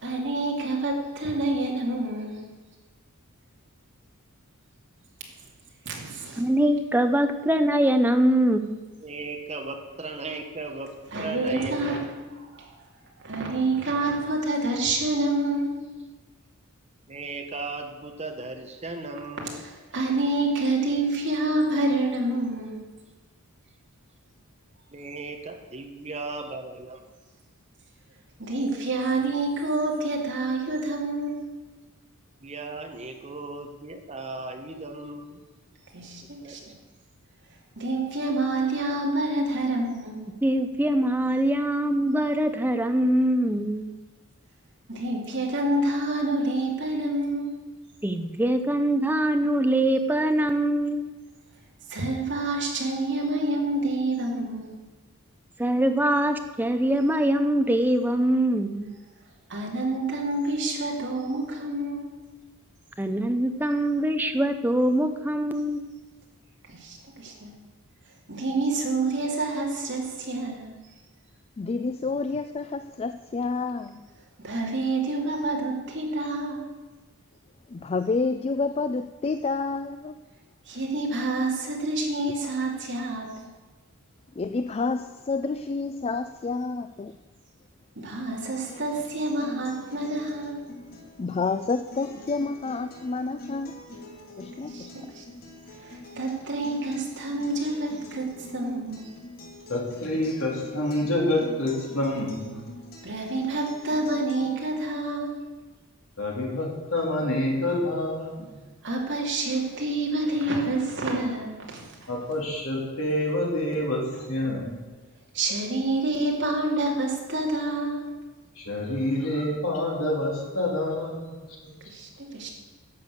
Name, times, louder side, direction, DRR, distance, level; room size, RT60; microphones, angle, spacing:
voice 1, 0.0-2.5 5.8-6.4 11.1-12.1 12.5-12.7 13.2-15.8 19.9-22.8 28.4-31.5 35.9-36.6 37.8-40.3 44.9-47.7 51.9-54.7 59.5-62.1 66.7-67.5 68.3-70.7 74.4-76.7 80.7-83.5 88.0-90.7 94.6-95.2 95.8-99.1 103.0-105.5 108.8-112.1 115.3-118.1 121.9-122.5, right 2 dB, 55° right, -1 dB, 2.7 m, -28 dB
voice 2, 6.4-8.8 40.4-43.9 48.0-51.1 55.6-58.9 63.0-65.9, right 1 dB, 10° right, 7 dB, 0.6 m, -23 dB
voice 3, 9.0-12.0 17.1-19.7 24.9-27.1 32.4-35.4 36.4-36.7, right 3 dB, 30° right, 4 dB, 1.3 m, -37 dB
voice 4, 71.6-74.0 77.7-80.1 84.4-87.1 91.2-93.7 94.4-94.9, left 4 dB, 25° left, 10 dB, 0.3 m, -29 dB
Acoustic guitar, 88.7-104.7, left 1 dB, 45° left, 2.3 m, -45 dB
voice 5, 99.7-102.6 106.2-108.6 112.1-114.9 118.6-121.3 121.6-121.7, left 1 dB, 65° left, -2 dB, 3.3 m, -27 dB
11.5 x 6.6 x 8.3 m, 1.3 s
head